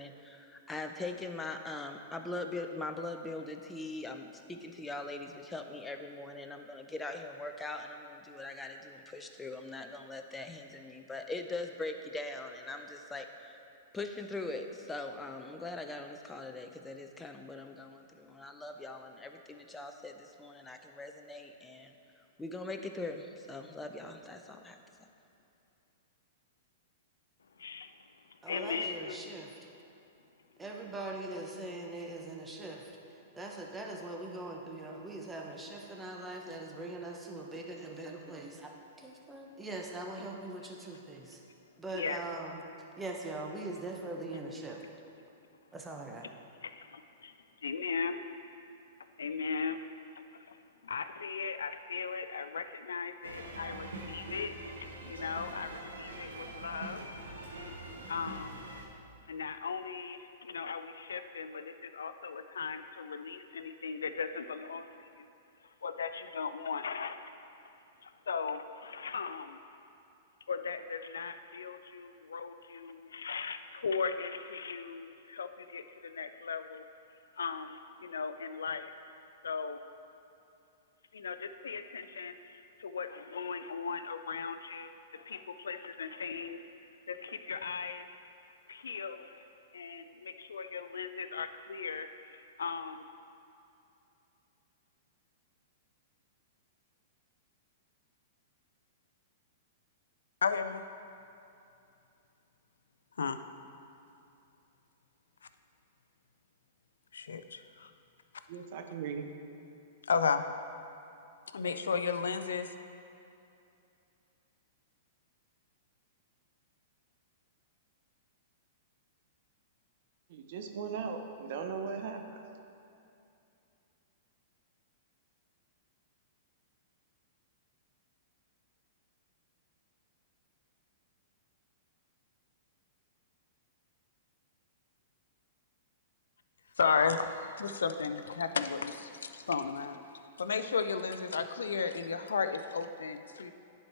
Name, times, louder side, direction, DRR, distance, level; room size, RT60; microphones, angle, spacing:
voice 1, 0.0-13.6 13.9-21.9 22.4-24.8, left 2 dB, 10° left, 4 dB, 0.6 m, -41 dB
voice 2, 27.6-27.9 28.4-29.2 41.9-42.2 46.6-47.3 47.6-48.2 49.2-49.8 50.5-50.6 50.8-54.5 54.8-57.0 58.1-58.6 59.3-65.3 65.8-67.3 68.0-69.6 70.5-76.8 77.4-79.1 79.4-79.8 81.1-86.6 87.1-88.1 88.7-89.4 89.7-93.0 100.4-100.8 103.2-103.4 107.1-107.9 110.0-110.4 111.5-112.7 136.8-140.0 140.4-143.5, left 5 dB, 80° left, 10 dB, 0.4 m, -36 dB
voice 3, 28.4-29.7 30.6-38.7 39.0-41.4 41.8-42.6 43.0-44.8 45.7-46.3, right 2 dB, 10° right, 0 dB, 0.9 m, -42 dB
sound 1, 53.2-58.9, right 2 dB, 85° right, 1.2 m, -44 dB
voice 4, 108.5-109.3 120.3-122.4, right 5 dB, 60° right, 5 dB, 0.6 m, -38 dB
10.5 x 4.5 x 4.4 m, 2.8 s
hypercardioid pair, 115°, 0 cm